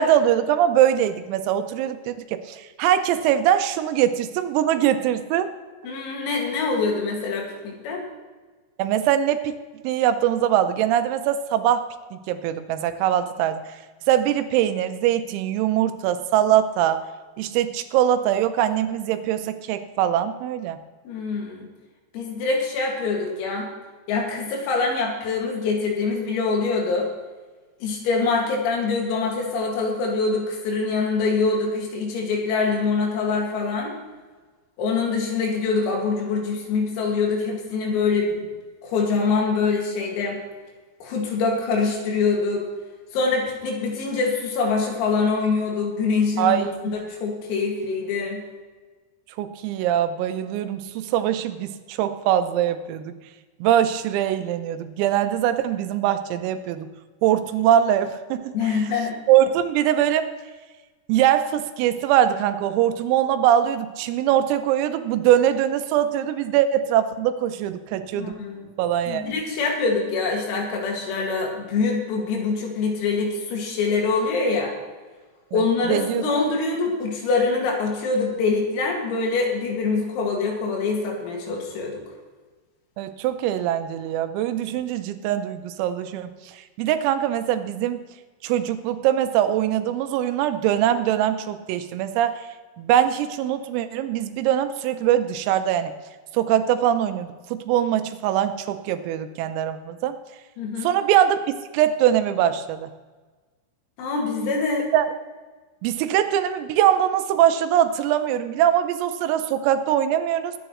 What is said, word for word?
alıyorduk ama böyleydik mesela. Oturuyorduk, diyorduk ki herkes evden şunu getirsin, bunu getirsin. Hmm, ne, ne oluyordu mesela piknikte? Ya mesela ne pikniği yaptığımıza bağlı. Genelde mesela sabah piknik yapıyorduk mesela kahvaltı tarzı. Mesela biri peynir, zeytin, yumurta, salata, işte çikolata. Yok annemiz yapıyorsa kek falan öyle. Hmm. Biz direkt şey yapıyorduk ya. Ya kısır falan yaptığımız, getirdiğimiz bile oluyordu. İşte marketten gidiyorduk, domates salatalık alıyorduk, kısırın yanında yiyorduk, işte içecekler, limonatalar falan. Onun dışında gidiyorduk, abur cubur cips mips alıyorduk, hepsini böyle kocaman böyle şeyde kutuda karıştırıyorduk. Sonra piknik bitince su savaşı falan oynuyorduk, güneşin Ay altında çok keyifliydi. çok iyi ya, bayılıyorum. Su savaşı biz çok fazla yapıyorduk. Ve aşırı eğleniyorduk. Genelde zaten bizim bahçede yapıyorduk. Hortumlarla yapıyorduk. Hortum bir de böyle yer fıskiyesi vardı kanka. Hortumu ona bağlıyorduk. Çimini ortaya koyuyorduk. Bu döne döne su atıyordu. Biz de etrafında koşuyorduk, kaçıyorduk falan yani. Direkt şey yapıyorduk ya işte arkadaşlarla büyük bu bir buçuk litrelik su şişeleri oluyor ya. Onları su Deliyor. dolduruyorduk, uçlarını da açıyorduk delikler. Böyle birbirimizi kovalaya kovalaya satmaya çalışıyorduk. Evet, çok eğlenceli ya. Böyle düşünce cidden duygusallaşıyorum. Bir de kanka mesela bizim çocuklukta mesela oynadığımız oyunlar dönem dönem çok değişti. Mesela ben hiç unutmuyorum. Biz bir dönem sürekli böyle dışarıda yani sokakta falan oynuyorduk. Futbol maçı falan çok yapıyorduk kendi aramızda. Hı hı. Sonra bir anda bisiklet dönemi başladı. Aa bizde de Bisiklet dönemi bir anda nasıl başladı hatırlamıyorum bile ama biz o sıra sokakta oynamıyoruz.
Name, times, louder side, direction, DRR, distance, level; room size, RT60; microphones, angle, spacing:
voice 1, 0.0-5.5 8.8-9.5 9.8-11.8 12.1-13.6 14.1-17.0 17.4-20.8 46.4-47.0 49.4-53.2 53.6-56.9 57.2-58.9 59.3-60.3 61.1-68.3 68.8-69.2 75.5-75.6 75.9-76.2 83.0-88.0 88.4-92.5 92.8-95.9 96.3-100.2 100.8-101.4 101.7-102.9 104.9-105.1 105.8-110.5, right 11 dB, 90° right, 9 dB, 3.5 m, -22 dB
voice 2, 5.8-8.0 21.1-21.7 22.1-23.7 24.1-27.1 27.8-33.9 34.8-38.5 38.8-40.4 41.0-42.7 43.1-48.4 58.5-59.1 68.1-68.7 69.1-74.8 75.5-82.0 100.6-100.9 104.0-104.9, left 4 dB, 90° left, 0 dB, 4.9 m, -24 dB
21.0 x 9.1 x 3.1 m, 1.3 s
omnidirectional pair, 5.9 m